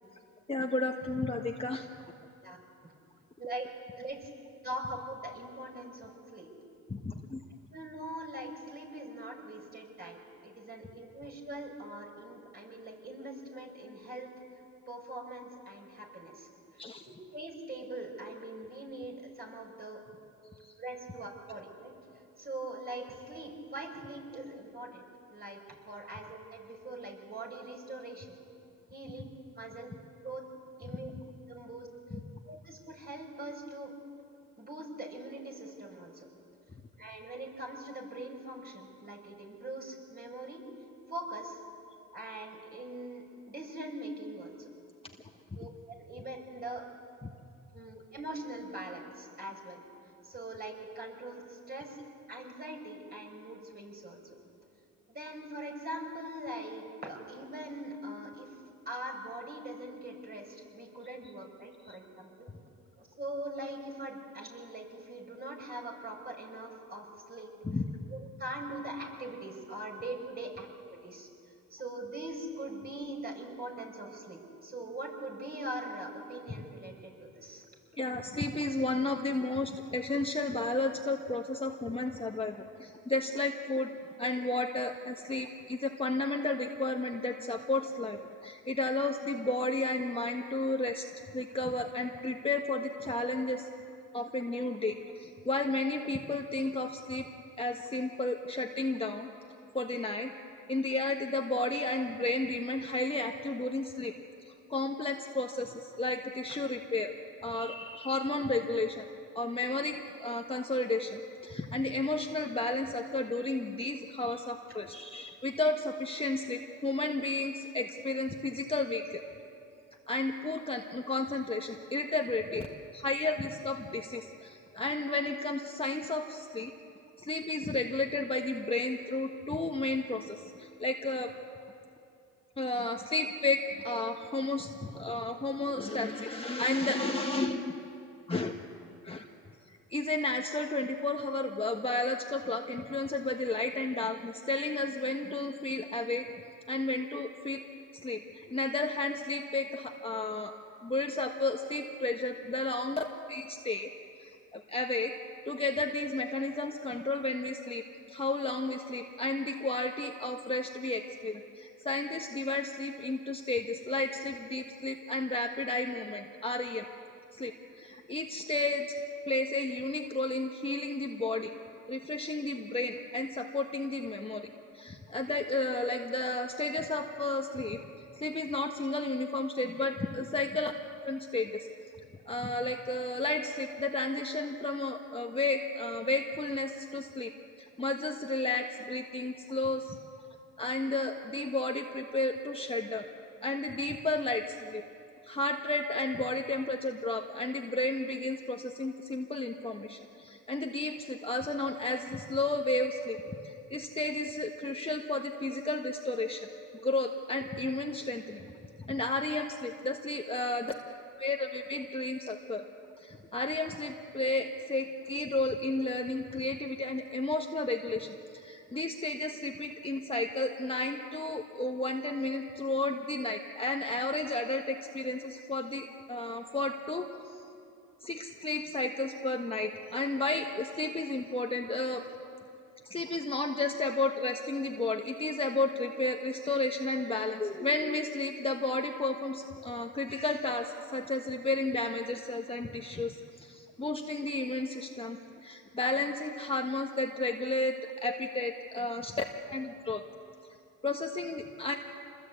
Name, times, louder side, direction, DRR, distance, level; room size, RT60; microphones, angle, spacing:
voice 1, 0.5-1.8 6.9-7.4 16.8-17.1 61.9-62.0 67.6-67.9 78.0-83.9 84.2-91.1 91.3-93.7 94.1-97.3 97.6-99.3 99.7-100.3 100.7-104.1 104.7-107.1 107.4-109.0 109.3-119.2 120.1-122.7 122.9-126.7 127.2-131.3 132.6-137.7 138.3-138.5 139.0-139.3 139.9-146.2 146.7-147.6 148.0-150.5 150.8-153.0 153.3-153.9 154.2-155.1 155.4-157.8 158.1-166.8 167.3-168.9 169.3-171.5 171.9-174.5 174.7-177.8 178.1-180.7 181.0-181.7 182.3-187.3 187.6-190.0 190.6-193.1 193.4-194.8 195.3-203.2 203.4-206.5 206.8-208.4 208.8-212.6 213.0-227.1 228.0-232.0 232.8-250.0 250.8-251.7, left 2 dB, 20° left, 3 dB, 1.4 m, -32 dB
voice 2, 2.4-2.9 3.4-3.6 4.0-4.2 4.6-6.5 7.7-14.3 14.9-16.5 17.0-20.0 20.8-21.9 22.4-25.0 25.3-25.6 25.8-28.4 28.9-29.3 29.6-29.9 30.2-30.4 30.8-31.1 31.5-31.9 32.5-33.9 34.6-36.3 37.0-40.6 41.1-41.6 42.1-44.7 45.5-46.8 47.7-49.8 50.3-52.0 52.3-54.2 55.1-58.5 58.9-62.5 63.0-67.5 68.1-71.3 71.7-77.6 245.8-246.0, right 1 dB, 30° right, 1 dB, 5.7 m, -42 dB
27.0 x 21.0 x 8.4 m, 2.6 s
cardioid pair, 90°, 30 cm